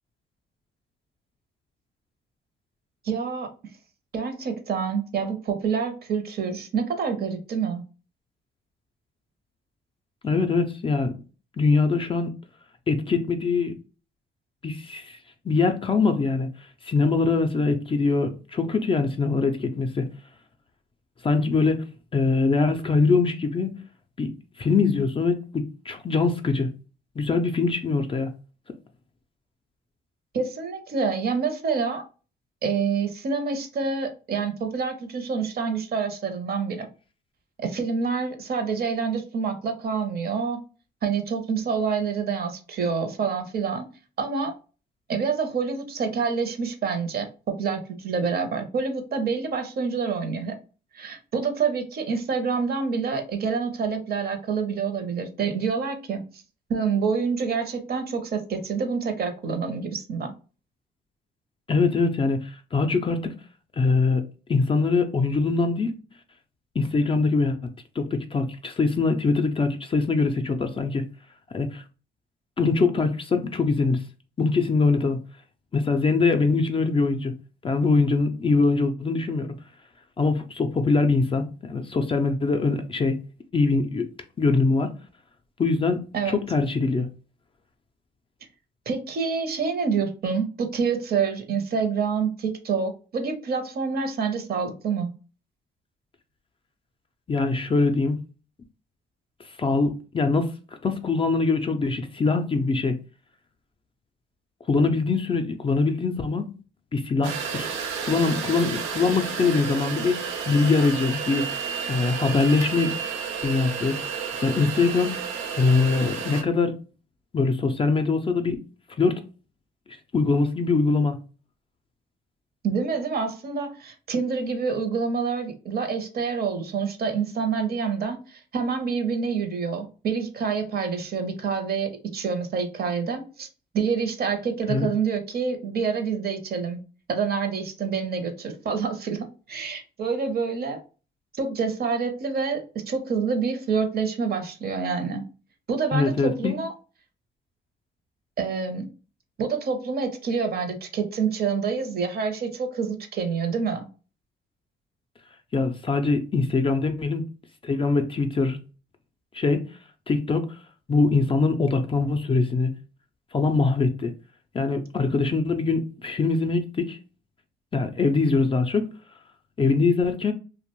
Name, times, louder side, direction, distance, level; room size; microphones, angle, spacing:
voice 1, 3.0-3.5 4.1-7.8 30.3-32.0 32.6-36.9 37.6-40.6 41.0-43.9 44.2-44.5 45.1-50.6 50.9-56.4 56.7-60.3 86.1-86.4 88.9-95.1 122.6-133.5 133.7-136.8 137.1-140.8 141.4-145.2 145.7-146.7 148.4-148.9 149.4-153.8, right 5 dB, 50° right, 0.6 m, -27 dB
voice 2, 10.2-11.1 11.6-12.3 12.9-13.7 14.6-15.2 15.5-16.5 16.8-20.1 21.2-21.8 22.1-23.8 24.2-24.3 24.6-26.7 27.2-28.3 61.7-63.2 63.7-64.2 64.5-65.9 66.8-67.6 68.0-71.0 71.5-71.8 72.6-74.0 74.4-75.2 75.7-77.3 77.6-79.5 80.2-83.2 83.5-84.1 84.4-84.9 85.6-87.1 97.3-98.2 99.6-100.5 100.8-103.0 104.7-106.5 106.9-107.7 108.1-111.5 111.9-112.9 113.4-115.2 115.5-116.7 117.3-118.6 119.0-119.2 120.1-121.2 134.7-134.9 145.9-146.5 155.5-157.2 157.6-158.6 159.3-159.6 160.1-160.4 160.9-162.7 163.3-164.1 164.5-167.0 167.7-168.9 169.6-170.3, left 4 dB, 25° left, 0.4 m, -23 dB
sound 1, 107.2-116.4, right 6 dB, 90° right, 0.6 m, -31 dB
2.5 x 2.1 x 2.9 m
cardioid pair, 90°, 20 cm